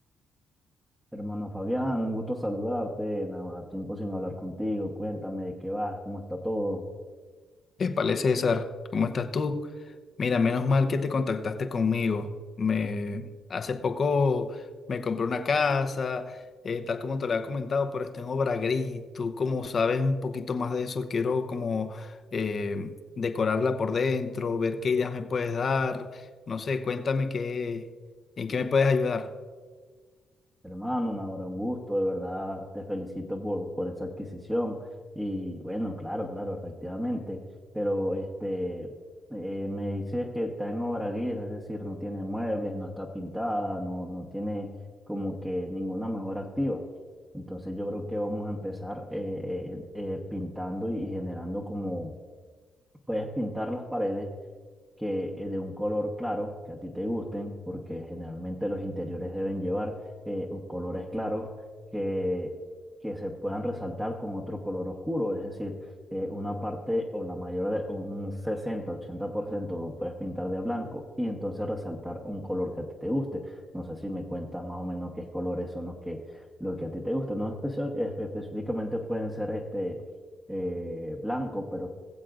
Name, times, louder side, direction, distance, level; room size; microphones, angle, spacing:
voice 1, 1.1-6.8 30.6-34.8 35.1-37.4 37.7-38.9 39.3-44.7 45.1-46.8 47.3-52.1 53.1-54.3 55.0-60.0 60.2-61.5 61.9-62.6 63.0-80.0 80.5-81.9, equal, 5° right, 1.2 m, -32 dB
voice 2, 7.8-9.7 10.2-12.3 12.6-27.9 28.4-29.3, left 4 dB, 45° left, 0.9 m, -28 dB
21.5 x 7.5 x 2.6 m
cardioid pair, 90°, 0 cm